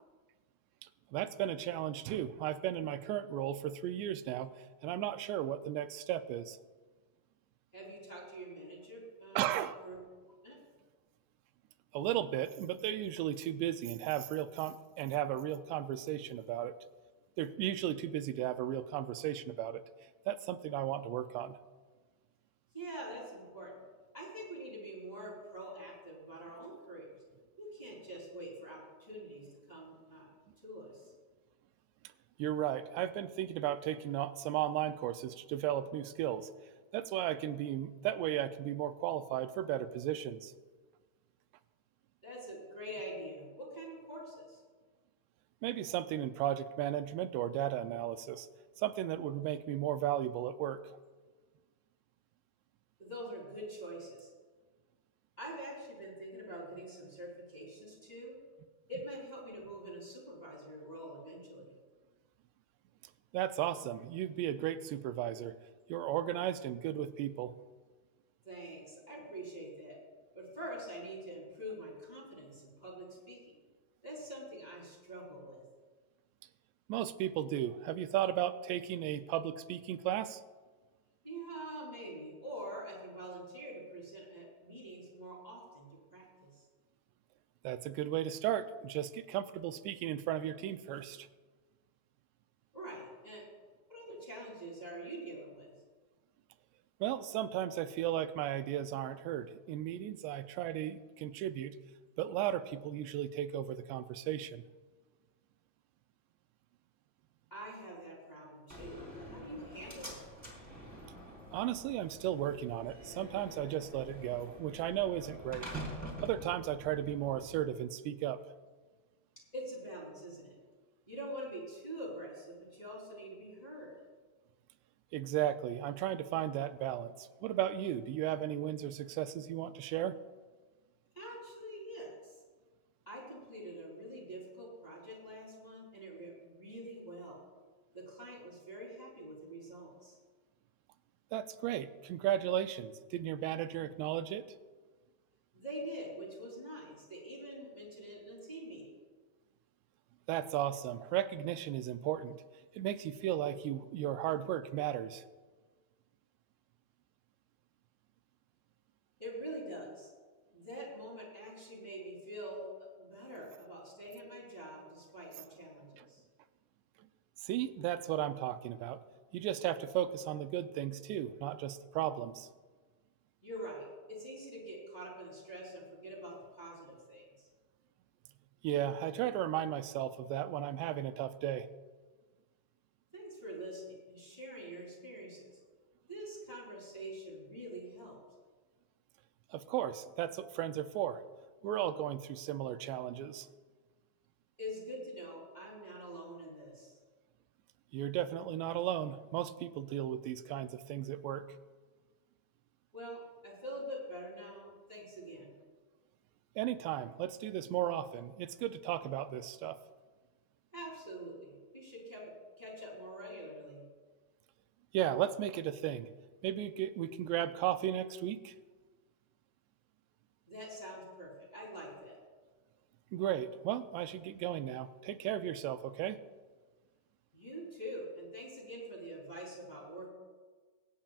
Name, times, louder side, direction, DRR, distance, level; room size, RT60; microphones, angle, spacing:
voice 1, 0.8-4.5 4.8-6.6 9.4-9.7 11.9-16.7 17.4-19.8 20.3-21.6 32.4-36.5 36.9-40.5 45.6-48.5 48.8-50.8 63.3-65.6 65.9-67.5 76.9-80.4 87.6-91.3 97.0-101.8 102.2-104.6 111.5-115.7 116.2-118.4 125.1-130.2 141.3-144.4 150.3-152.4 152.7-155.2 167.4-169.0 169.3-172.5 178.6-181.7 189.5-191.2 191.6-193.5 197.9-201.5 206.6-209.8 214.9-216.1 216.4-218.5 223.1-226.2, right 12 dB, 90° right, 11 dB, 2.7 m, -35 dB
voice 2, 7.7-10.0 10.4-10.6 22.7-23.8 24.1-27.1 27.6-30.3 30.6-31.1 42.2-44.6 53.0-54.3 55.4-58.4 58.9-61.7 68.4-70.0 70.3-73.5 74.0-75.6 81.2-86.6 92.7-93.5 93.9-95.7 107.5-110.3 119.5-120.5 121.1-124.0 131.1-132.4 133.1-137.4 137.9-140.2 145.5-148.9 159.2-160.1 160.5-166.2 173.4-177.5 183.1-185.5 186.1-188.2 194.6-197.0 202.9-205.6 210.7-213.8 220.5-222.2 227.3-230.1, right 1 dB, 10° left, -5 dB, 2.6 m, -45 dB
Slam, 108.7-117.7, right 1 dB, 5° right, 3.2 m, -47 dB
24.0 x 8.6 x 2.4 m, 1.4 s
omnidirectional pair, 4.8 m